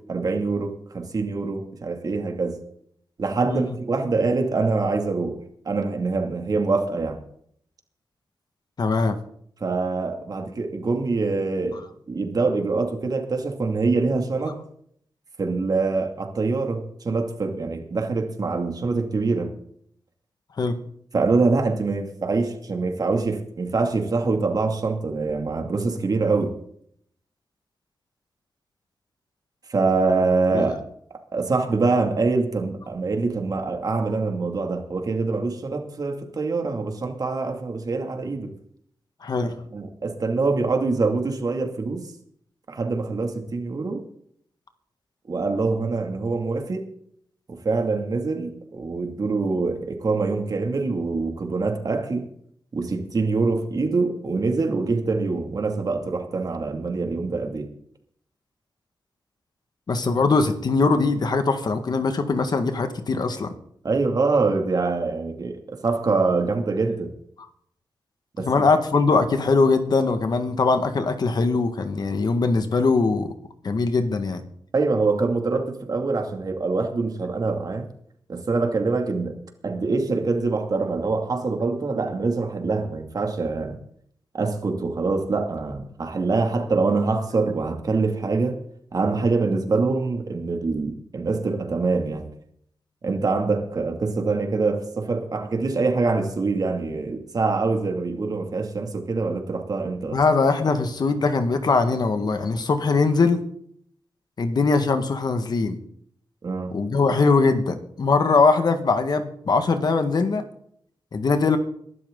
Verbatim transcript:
أربعين يورو، خمسين يورو، مش عارف ايه، هكذا. لحد ما في واحده قالت انا عايزه اروح، انا م- ان هي هي موافقه يعني. تمام. فبعد كده جم ي- يبداوا الاجراءات وكده، اكتشفوا ان هي ليها شنط في ال- على الطياره، شنط في يعني دخلت مع الشنط الكبيره. حلو. فقالوا لها لا انت ما ينفعيش، عشان ما ينفعوش يف- ما ينفعش يفتحوا ويطلعوا الشنطه ده يعني، مع بروسس كبيره قوي. ف صاحبي بقى قام قايل طب قام قايل لي طب ما اعمل انا الموضوع ده، هو كده كده ملوش شنط في في الطياره، هو بالشنطه شايلها على ايده. حلو. استناهم يقعدوا يزودوا شويه الفلوس لحد ما خلاها ستين يورو، وقال لهم انا ان هو موافق. وفعلا نزل وادوا له اقامه يوم كامل وكوبونات اكل و60 يورو في ايده، ونزل وجه تاني يوم، وانا سبقت رحت انا على المانيا اليوم ده قبل. بس برضه ستين يورو دي دي حاجه تحفه، انا ممكن نعمل شوبينج مثلا نجيب حاجات كتير اصلا. ايوه اه دي يعني صفقه جامده جدا. بس كمان قعد في فندق اكيد حلو جدا، وكمان طبعا اكل اكل حلو، وكان يعني يوم بالنسبه له جميل جدا يعني. ايوه هو كان متردد في الاول عشان هيبقى لوحده مش هبقى انا معاه. بس انا بكلمك ان قد ايه الشركات دي محترمه، اللي هو حصل غلطه لا انا لازم احلها، ما ينفعش اسكت وخلاص، لا هحلها حتى لو انا هخسر وهتكلف حاجه. اهم حاجه بالنسبه لهم ان ال... الناس تبقى تمام يعني. انت عندك قصه تانية كده في السفر؟ ما حكيتليش اي حاجه عن السويد يعني، ساعه قوي زي ما بيقولوا ما فيهاش شمس وكده، ولا انت رحتها امتى اصلا؟ هذا احنا في السويد ده كان بيطلع علينا والله، يعني الصبح ننزل الدنيا شمس واحنا نازلين، اه. والجو حلو جدا، مرة واحدة بعديها بعشر دقايق ما نزلنا الدنيا تقلب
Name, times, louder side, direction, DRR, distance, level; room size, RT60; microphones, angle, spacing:
voice 1, 0.0-2.6 3.2-5.3 5.7-7.2 9.6-11.8 12.1-14.5 15.4-19.5 21.1-26.5 29.7-30.8 31.3-38.5 39.7-42.0 42.7-44.0 45.3-46.8 47.6-52.2 52.7-57.7 63.8-67.1 68.4-68.6 74.7-77.9 78.3-79.3 79.6-83.8 84.4-88.6 88.9-92.2 93.0-100.2 106.4-106.7, right 3 dB, 50° right, 4 dB, 2.5 m, -24 dB
voice 2, 8.8-9.2 11.7-11.8 20.6-20.8 30.5-30.7 39.2-39.6 59.9-63.5 68.4-73.3 73.6-74.4 100.1-103.4 104.4-105.8 106.7-110.4 111.1-111.6, left 4 dB, 60° left, 8 dB, 1.8 m, -21 dB
22.5 x 12.5 x 3.9 m, 0.66 s
wide cardioid pair, 125°, 8 cm